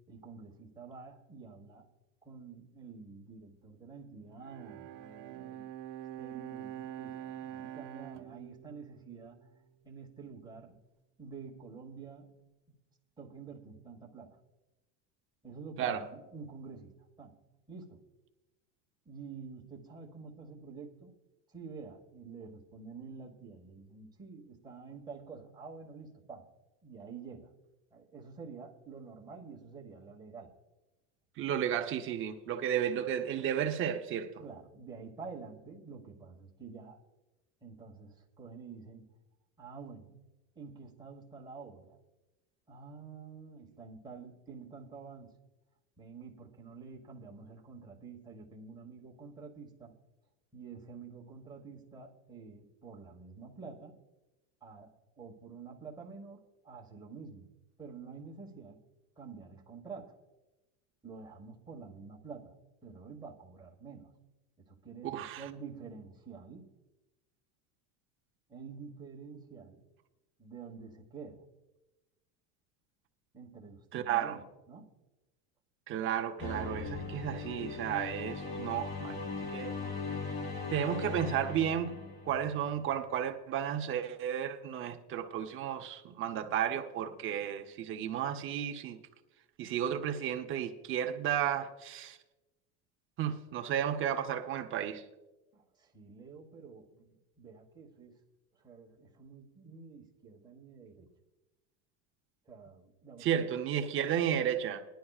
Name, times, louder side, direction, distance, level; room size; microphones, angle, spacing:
voice 1, 0.0-1.9 2.2-5.7 6.2-9.5 9.8-10.8 11.2-12.3 12.7-12.8 13.2-14.4 15.4-16.9 17.2-17.4 17.7-18.0 19.0-21.1 21.5-26.5 26.8-27.5 27.9-30.5 34.4-37.0 37.6-39.1 39.6-40.2 40.5-42.0 42.7-45.3 46.0-49.9 50.5-54.0 54.6-57.5 57.8-58.8 59.2-60.1 61.0-64.2 64.6-66.7 68.5-69.8 70.4-71.5 73.3-74.9 95.5-98.2 98.6-101.1 102.4-103.6, right 5 dB, 10° right, 1.4 m, -49 dB
Bowed string instrument, 4.4-9.9, right 11 dB, 65° right, 1.1 m, -45 dB
voice 2, 31.4-34.3 65.0-65.4 73.9-74.4 75.9-79.7 80.7-81.9 82.3-89.0 89.6-92.2 93.2-95.0 103.2-104.8, right 9 dB, 30° right, 0.7 m, -33 dB
sound 1, 76.4-82.8, left 4 dB, 25° left, 1.6 m, -39 dB
20.0 x 11.5 x 2.4 m
cardioid pair, 155°, 39 cm